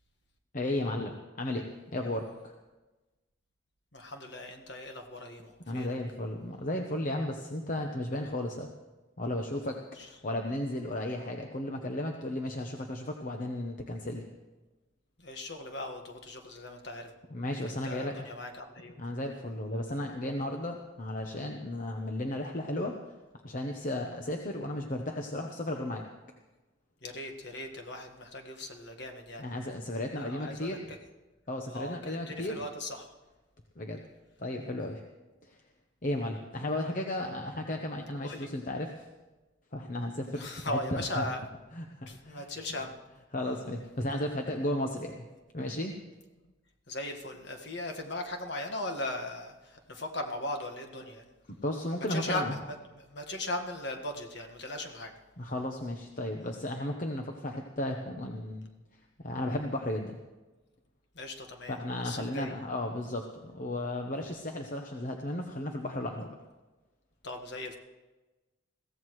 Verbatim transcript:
ايه يا معلم، عامل ايه ايه اخبارك؟ الحمد لله. انت ايه الاخبار يا هيمو؟ انا زي فينك؟ الفل زي الفل يا عم. بس انت انت مش باين خالص أوي. ولا بشوفك ولا بننزل ولا اي حاجه. كل ما اكلمك تقول لي ماشي هشوفك هشوفك وبعدين تكنسل لي. ايه الشغل بقى وضغوط الشغل زي ما انت عارف. ماشي بس انا انت جاي الدنيا لك. معاك عامله ايه؟ انا زي الفل والله. بس انا جاي النهارده علشان نعمل لنا رحله حلوه. عشان نفسي اسافر وانا مش برتاح الصراحه في السفر غير معاك. يا ريت يا ريت الواحد محتاج يفصل جامد يعني. يعني عايز- سفرياتنا انا القديمه عايز اقول لك كتير. كده. اه سفرياتنا اه القديمه كلمتني في الوقت كتير. الصح. بجد طيب حلو قوي. ايه يا معلم، احنا بقى احنا كده كده- احنا كده كده معي- انا معيش قول فلوس لي. انت عارف. فاحنا هنسافر في اه يا حته. باشا، ما تشيلش هم. خلاص ماشي. بس احنا هنسافر في حته جوه مصر يعني. ماشي. زي الفل. في في دماغك حاجه معينه ولا نفكر مع بعض ولا ايه الدنيا يعني؟ بص ما ممكن تشيلش نفكر هم مع... ما, ما تشيلش هم البادجت يعني، ما تقلقش من حاجه. خلاص ماشي طيب. بس احنا ممكن نفكر في حته من... انا بحب البحر جدا. قشطه تمام. فاحنا خلينا اسكندريه. اه بالظبط. وبلاش الساحل الصراحه عشان زهقت منه، فخلينا في البحر الاحمر بقى. طب زي الفل.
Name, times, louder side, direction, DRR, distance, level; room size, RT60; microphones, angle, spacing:
voice 1, 0.5-2.5 5.6-8.7 9.2-14.3 17.3-18.3 19.0-22.9 23.4-26.0 29.4-30.9 31.5-32.6 33.8-34.0 34.4-35.0 35.4-35.6 36.0-39.1 39.7-41.3 41.8-42.5 43.3-45.2 45.5-46.0 51.6-52.6 55.4-58.7 59.2-60.2 61.7-66.3, left 1 dB, 40° left, 3 dB, 0.9 m, -34 dB
voice 2, 3.9-5.9 9.9-10.1 15.2-17.1 17.6-19.0 27.0-29.4 30.1-31.0 31.7-33.1 38.2-38.5 40.3-41.4 42.1-43.0 46.9-51.2 52.1-55.2 61.1-61.8 62.0-62.5 67.2-67.8, left 1 dB, 55° left, 3 dB, 1.6 m, -38 dB
22.0 x 15.5 x 3.2 m, 1.1 s
head